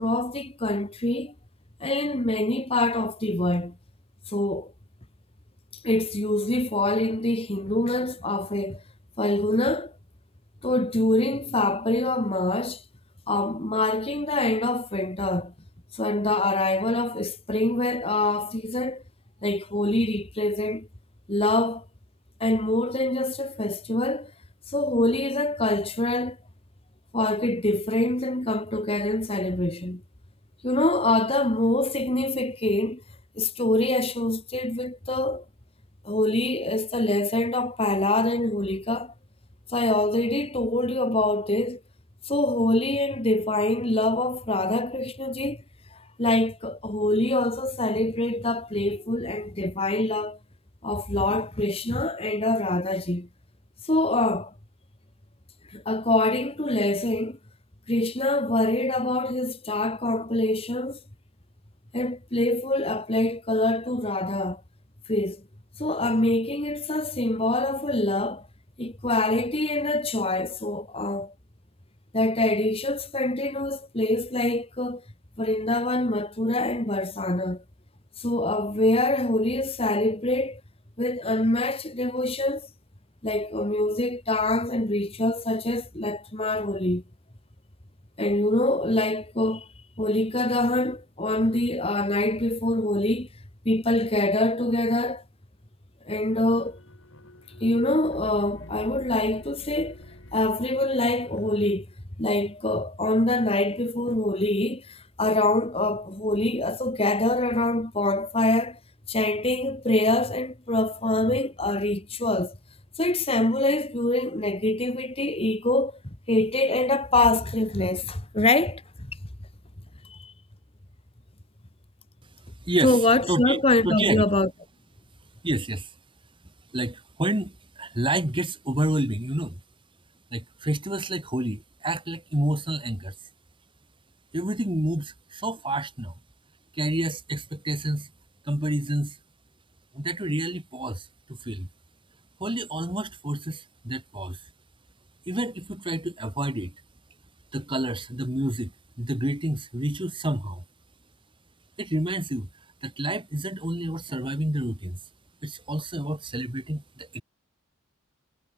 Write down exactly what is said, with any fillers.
across the country and in many part of the world. So it's usually fall in the Hindu month of a Falguna. So during February or March, um, marking the end of winter, so and the arrival of spring we- uh, season, like Holi represent love and more than just a festival. So Holi is a cultural forget difference and come together in celebration. You know, uh, the most significant story associated with the Holi is the legend of Prahlad and Holika. So I already told you about this. So Holi and divine love of Radha Krishna ji, like Holi also celebrate the playful and divine love of Lord Krishna and uh, Radha ji. So uh, according to legend, Krishna worried about his dark compilations and playful applied color to Radha face. So uh, making it a symbol of a love, equality and a joy. So uh, the traditions continues place like uh, Vrindavan, Mathura and Barsana. So uh, where Holi is celebrate with unmatched devotions like uh, music, dance and rituals such as Latmar Holi. And you know, like uh, Holika Dahan on the uh, night before Holi, people gather together and uh, you know, uh, I would like to say everyone like Holi, like uh, on the night before Holi, around uh, Holi, uh, so gather around bonfire, chanting prayers and performing uh, rituals. So it symbolizes during negativity, ego, hatred, and a passiveness, right? So, Yes, what's your totally, point of totally view agree. about it? Yes, yes. Like when life gets overwhelming, you know, like festivals like Holi act like emotional anchors. Everything moves so fast now. Careers, expectations, comparisons that we really pause to feel. Holi almost forces that pause. Even if you try to avoid it, the colors, the music, the greetings reach you somehow. It reminds you that life isn't only about surviving the routines, it's also about celebrating the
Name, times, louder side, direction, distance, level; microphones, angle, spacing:
voice 1, 0.0-1.3 1.8-3.8 4.3-4.7 5.8-8.8 9.2-9.9 10.6-12.8 13.3-15.5 15.9-19.0 19.4-20.9 21.3-21.9 22.4-24.3 24.7-26.4 27.1-30.0 30.6-33.0 33.4-35.5 36.0-39.1 39.7-41.8 42.2-45.6 45.9-50.4 50.8-53.3 53.8-54.5 55.7-57.4 57.9-61.0 61.9-64.6 65.1-65.4 65.8-68.5 68.8-71.3 72.1-75.0 75.4-77.6 78.2-80.6 81.0-82.7 83.2-87.0 88.2-89.7 90.0-93.3 93.7-95.2 96.1-96.8 97.6-100.0 100.3-101.9 102.2-108.8 109.1-112.6 113.0-115.9 116.3-119.1 120.1-120.3 122.8-124.5, left 2 dB, 25° left, 1.9 m, -25 dB
sound 1, 96.3-101.7, left 1 dB, 70° left, 3.9 m, -47 dB
voice 2, 122.6-123.0 123.3-124.2 125.4-125.9 126.7-129.6 130.3-133.1 134.3-136.1 136.7-138.1 138.4-139.2 139.9-141.7 142.4-144.4 145.3-146.7 147.5-148.7 149.0-150.6 151.8-152.5 152.8-155.0 155.4-157.2, right 1 dB, 25° right, 3.2 m, -29 dB
head